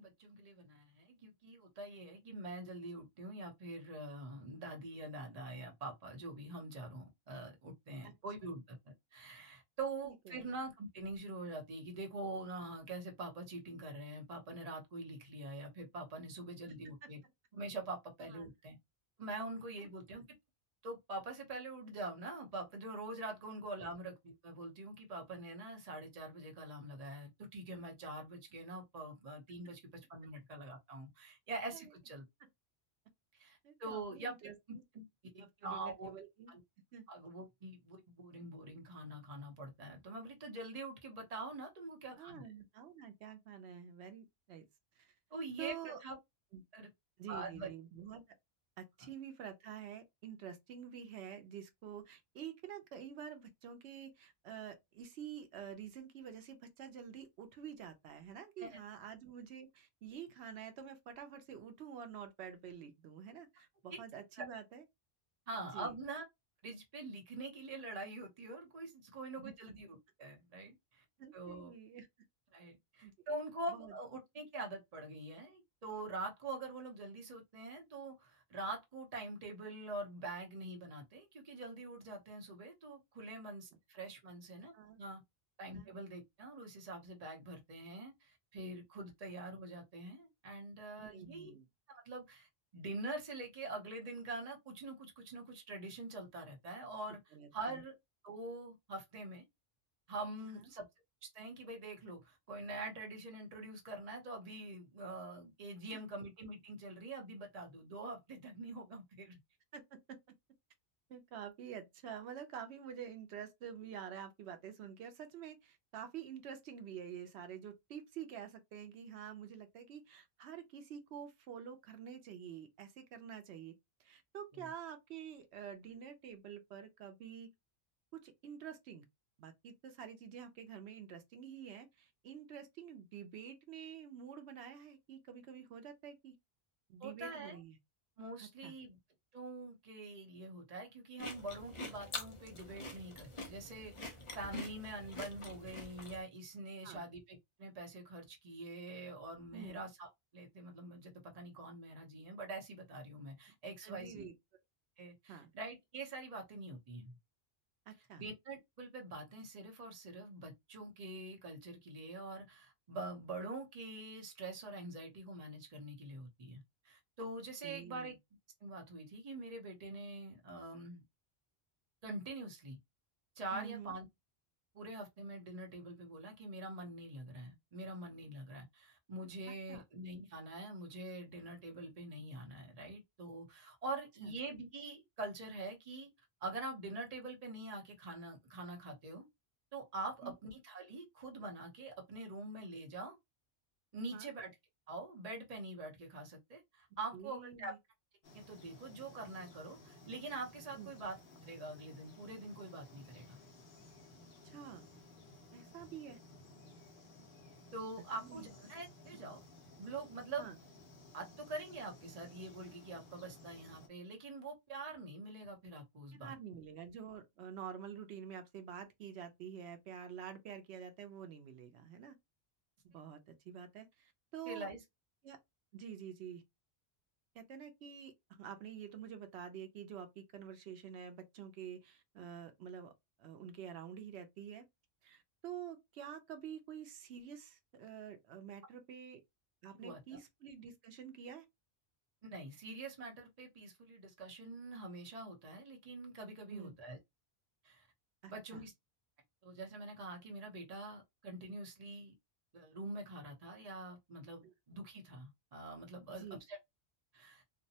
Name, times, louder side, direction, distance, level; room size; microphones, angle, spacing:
voice 1, 0.0-8.8 9.1-17.2 17.5-18.8 19.2-20.3 20.8-32.2 33.3-34.4 34.9-35.1 35.3-36.1 36.5-36.6 37.1-42.4 45.3-46.2 46.7-46.9 47.3-47.7 49.0-49.1 58.6-58.8 63.9-64.0 64.4-64.5 65.5-66.2 66.6-71.0 71.3-71.7 72.5-85.2 85.6-91.5 91.9-97.9 98.2-99.4 100.1-100.9 101.2-109.4 124.6-124.7 137.0-137.6 138.2-139.0 139.3-154.3 155.0-157.1 158.2-168.2 168.6-171.0 172.0-172.8 173.4-174.1 174.7-186.1 186.4-189.3 189.7-193.2 193.9-194.5 194.9-197.7 198.3-201.2 201.4-203.4 207.7-209.4 209.8-210.5 211.1-216.3 224.4-224.8 239.8-240.0 242.2-247.0 247.6-247.9 248.3-248.7 249.4-252.1 252.5-256.6 257.1-257.4, right 2 dB, 40° right, 0.8 m, -45 dB
voice 2, 10.0-10.5 17.0-17.1 18.3-18.5 19.8-20.2 23.8-23.9 31.7-31.8 33.6-34.8 35.6-36.5 36.9-37.1 42.2-44.7 45.0-45.1 45.6-46.0 46.5-46.6 47.2-48.2 48.8-64.8 65.7-65.9 69.4-69.5 71.2-72.1 73.0-73.1 73.7-73.9 84.7-85.0 85.7-85.9 91.0-91.7 97.3-97.8 105.9-106.0 109.7-110.2 111.1-123.7 124.0-127.5 128.1-129.0 129.4-136.4 136.9-137.8 138.4-138.7 146.8-147.0 149.5-149.8 153.5-153.6 153.8-154.3 155.3-155.5 157.9-158.2 167.6-168.1 173.5-173.9 179.5-179.8 184.2-184.3 190.2-190.3 194.1-194.3 197.1-197.8 200.7-200.9 204.4-204.8 205.5-206.2 208.2-208.4 209.1-209.2 210.4-210.6 216.2-222.2 222.8-224.7 225.2-225.4 225.7-226.4 227.3-232.9 233.2-234.7 235.0-239.2 239.6-241.4 246.5-246.7 248.2-248.7 254.4-254.5 256.1-256.4, right 8 dB, 85° right, 0.8 m, -48 dB
sound 1, 141.2-146.2, left 2 dB, 40° left, 0.5 m, -46 dB
sound 2, 198.2-213.9, left 2 dB, 60° left, 0.9 m, -58 dB
2.6 x 2.1 x 2.7 m
omnidirectional pair, 1.1 m